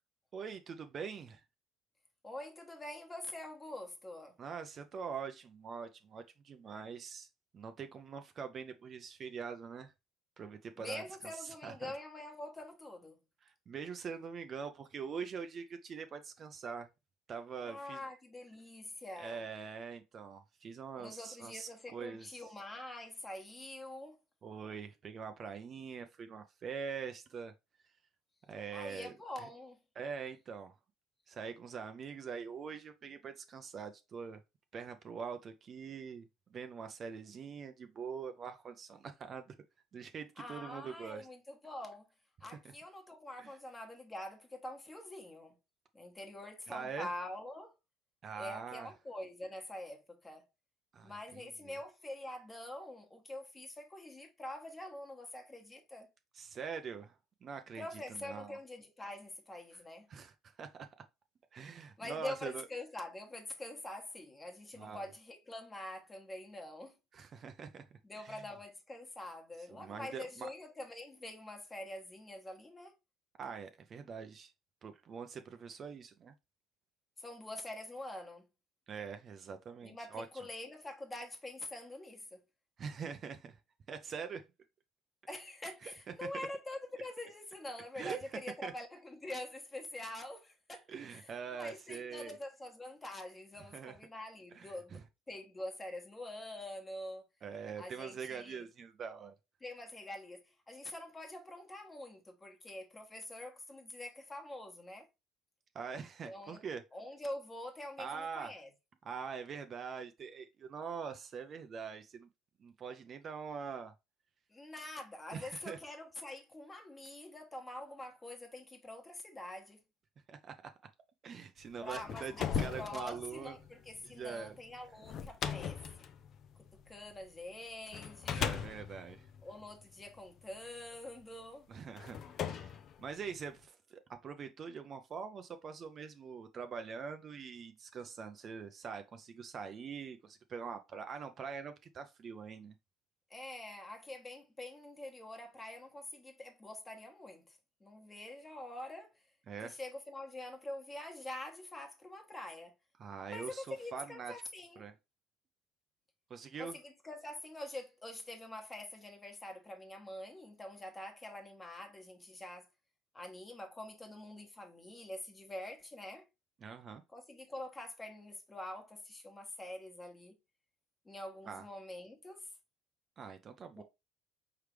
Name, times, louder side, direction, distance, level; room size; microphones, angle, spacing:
voice 1, 0.3-1.4 4.4-7.3 7.5-9.9 10.4-11.0 11.3-11.9 13.4-16.9 17.3-18.0 19.2-22.4 24.4-27.5 28.5-29.1 29.4-29.5 30.0-30.7 31.3-34.4 34.7-39.4 39.9-41.3 42.6-42.7 43.4-43.5 46.7-47.1 48.2-48.9 50.9-51.8 56.3-57.1 57.4-58.6 60.1-60.9 61.5-62.6 64.7-65.1 67.1-67.9 68.1-68.4 69.7-70.5 73.4-74.5 74.8-76.3 78.9-80.3 82.8-83.6 83.9-84.4 85.8-85.9 86.2-86.3 87.9-88.2 88.6-88.7 90.9-92.4 93.7-93.9 94.5-95.0 97.4-99.3 105.7-106.8 108.0-108.5 109.0-112.3 112.6-113.9 115.3-115.8 120.3-120.7 121.2-123.5 124.0-124.6 128.3-129.3 131.7-132.7 133.0-142.7 149.5-149.8 153.0-154.3 154.8-154.9 156.3-156.8 166.6-167.0 171.5-171.6 173.2-173.8, right 6 dB, 40° right, 0.5 m, -44 dB
voice 2, 2.2-4.4 10.8-13.2 17.6-19.4 21.0-24.2 28.7-29.8 40.4-42.1 42.4-45.6 45.9-47.7 48.3-50.5 51.0-56.1 57.8-60.1 62.0-66.9 68.0-72.9 77.2-78.5 79.8-82.4 85.3-91.3 91.6-95.0 95.3-97.2 97.8-98.7 99.6-105.1 106.2-106.6 106.9-108.7 114.5-119.8 121.8-125.8 126.9-128.5 129.4-131.7 143.3-149.1 149.6-152.7 153.3-154.8 156.6-162.7 163.1-166.3 167.1-170.4 171.0-172.5 173.8-173.9, left 1 dB, 15° left, 1.2 m, -45 dB
sound 1, 121.7-127.3 127.9-130.4 131.2-131.3 132.0-133.6, left 7 dB, 50° left, 0.6 m, -39 dB
4.7 x 3.3 x 3.2 m
supercardioid pair, 105°, 0 cm